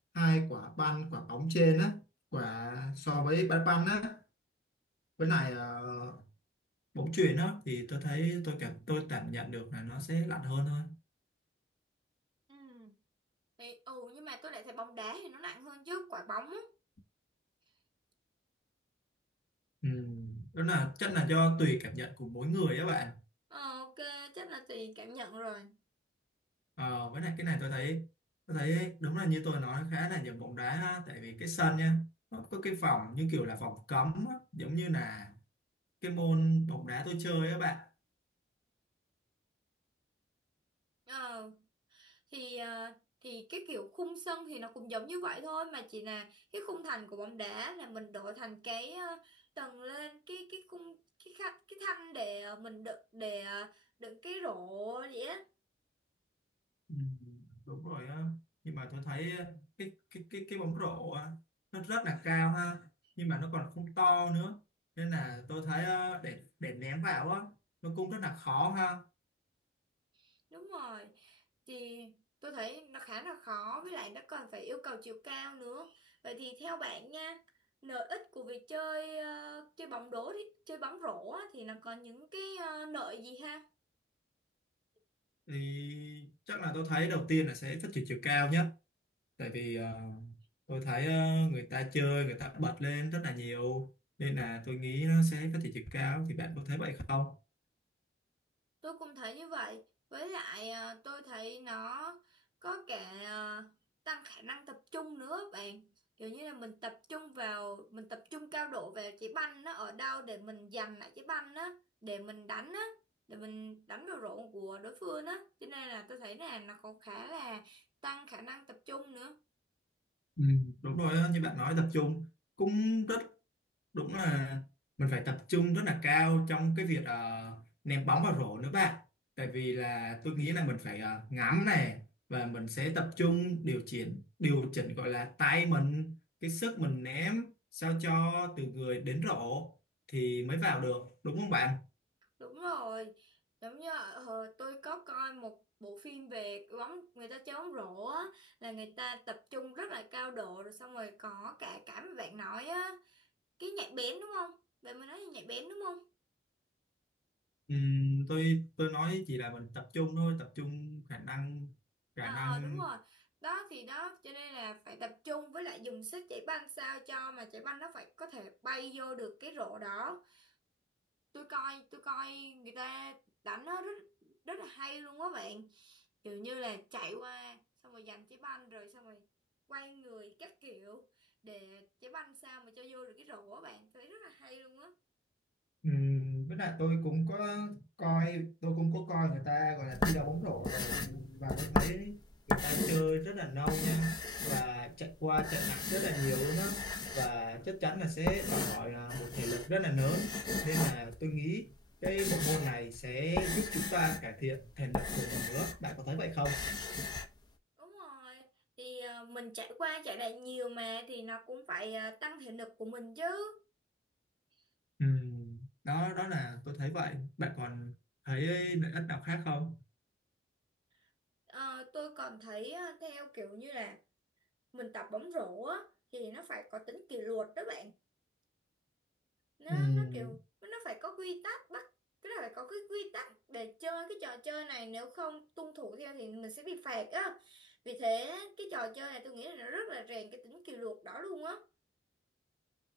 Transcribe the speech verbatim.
hai quả banh quả bóng trên á, quả so với bắn banh á với lại ờ, bóng chuyền á thì tôi thấy tôi cảm tôi cảm nhận được là nó sẽ lạnh hơn thôi. Ừ. Thì, ừ nhưng mà tôi lại thấy bóng đá thì nó nặng hơn chứ quả bóng á. Ừ. Đó là chắc là do tùy cảm nhận của mỗi người á bạn. Ờ, ok, chắc là tùy cảm nhận rồi. Ờ, với lại cái này tôi thấy tôi thấy đúng là như tôi nói khá là nhiều bóng đá ha, tại vì cái sân nha nó có cái phòng như kiểu là phòng cấm á, giống như là cái môn bóng đá tôi chơi á bạn. Ờ, thì ờ, thì cái kiểu khung sân thì nó cũng giống như vậy thôi, mà chỉ là cái khung thành của bóng đá là mình đổi thành cái ờ, tầng lên cái cái khung cái khăn cái thanh để ờ, mình đựng để ờ, đựng cái rổ vậy á. Ừ, đúng rồi á, nhưng mà tôi thấy cái cái cái cái bóng rổ á, nó rất là cao ha, nhưng mà nó còn không to nữa, nên là tôi thấy ờ, để để ném vào á nó cũng rất là khó ha. Đúng rồi, thì tôi thấy nó khá là khó, với lại nó còn phải yêu cầu chiều cao nữa. Vậy thì theo bạn nha, lợi ích của việc chơi ờ, chơi bóng đổ thì chơi bóng rổ á, thì nó có những cái ờ, lợi gì ha? Thì chắc là tôi thấy đầu tiên là sẽ phát triển chiều cao nhất, tại vì ờ, tôi thấy ờ, người ta chơi người ta bật lên rất là nhiều, nên là tôi nghĩ nó sẽ phát triển chiều cao, thì bạn có thấy vậy không? Tôi cũng thấy như vậy. Với lại ờ, tôi thấy nó có cả ờ, tăng khả năng tập trung nữa bạn. Kiểu như là mình tập trung vào, mình tập trung cao độ vào trái banh nó ở đâu để mình giành lại trái banh á, để mình đánh á, để mình đánh vào rổ của đối phương á. Cho nên là tôi thấy là nó cũng khá là tăng khả năng tập trung nữa. Ừ, đúng rồi á, như bạn nói tập trung cũng rất đúng, là mình phải tập trung rất là cao trong cái việc ờ, ném bóng vào rổ nữa bạn, tại vì là tôi nghĩ là mình phải ờ, ngắm này, và mình sẽ tập trung điều chỉnh điều chỉnh gọi là tay mình, cái sức mình ném sao cho từ người đến rổ thì mới vào được, đúng không bạn? Đúng rồi, giống như ờ, tôi có coi một bộ phim về bóng, người ta chơi bóng rổ á, là người ta tập trung rất là cao độ, rồi xong rồi có cả cả mà bạn nói á, cái nhạy bén đúng không? Bạn mới nói là nhạy bén đúng không? Ừm, tôi tôi nói chỉ là mình tập trung thôi, tập trung khả năng khả Ờ đúng năng rồi. Đó thì đó, cho nên là phải tập trung với lại dùng sức chạy banh sao cho mà chạy banh nó phải có thể bay vô được cái rổ đó. Tôi coi tôi coi người ta đánh nó rất rất là hay luôn á bạn. Kiểu như là chạy qua xong rồi giành trái banh rồi xong rồi quay người các kiểu để trái banh sao mà cho vô được cái rổ á bạn, thấy rất là hay luôn á. Ừm, với lại tôi cũng có coi tôi cũng có coi người ta gọi là thi đấu bóng rổ rồi, và tôi thấy người ta chơi rất là lâu nha, và chạy qua chạy lại rất là nhiều luôn á, và chắc chắn là sẽ đòi hỏi là một thể lực rất là lớn, nên là tôi nghĩ cái bộ môn này sẽ giúp chúng ta cải thiện thể lực của mình nữa, bạn có thấy vậy không? Đúng rồi, thì ờ, mình chạy qua chạy lại nhiều mà thì nó cũng phải ờ, tăng thể lực của mình chứ. Ừm, đó đó là tôi thấy vậy, bạn còn thấy lợi ích nào khác không? Ờ, tôi còn thấy ờ, theo kiểu như là mình tập bóng rổ á thì nó phải có tính kỷ luật đó bạn. Nó nó Ừm, kiểu nó phải có quy tắc bắt, cái là phải có cái quy tắc để chơi cái trò chơi này, nếu không tuân thủ theo thì mình sẽ bị phạt á. Vì thế cái trò chơi này tôi nghĩ là nó rất là rèn cái tính kỷ luật đó luôn á.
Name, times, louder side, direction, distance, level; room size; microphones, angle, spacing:
voice 1, 0.1-2.0 2.3-4.2 5.2-6.2 6.9-10.9 19.8-23.1 26.8-28.0 28.5-32.1 32.3-35.3 36.0-37.9 56.9-58.4 58.6-61.4 61.7-62.9 63.2-64.6 65.0-67.5 67.8-69.0 85.5-88.7 89.4-90.4 90.7-93.9 94.2-97.3 120.4-122.2 122.6-123.3 123.9-124.7 125.0-129.0 129.4-132.0 132.3-136.1 136.4-139.7 140.1-141.8 157.7-161.7 162.2-162.8 185.8-192.2 192.5-194.1 194.5-196.8 197.1-200.3 200.6-201.7 202.0-206.6 215.0-217.9 218.3-219.7 229.7-230.3, equal, 55° left, 1.3 m, -33 dB
voice 2, 12.5-13.0 13.6-16.7 23.5-25.8 41.1-41.7 41.9-55.4 70.2-77.4 77.8-83.7 98.8-99.8 100.1-103.8 104.1-113.0 113.3-119.4 142.4-143.4 143.6-153.3 153.6-154.6 154.8-156.0 162.2-170.5 171.3-173.2 173.4-179.2 179.7-181.0 181.4-184.9 207.8-208.5 208.8-213.6 221.5-224.0 224.7-228.0 229.6-230.4 230.6-231.9 232.2-241.6, right 2 dB, 25° right, 1.2 m, -43 dB
Pencil on Paper on Wood Lines and Scribbles, 189.9-193.2 193.5-195.0 195.3-197.5 198.1-199.7 200.0-201.2 201.7-206.0 206.2-207.3, left 3 dB, 25° left, 0.7 m, -36 dB
7.0 x 5.3 x 2.7 m
head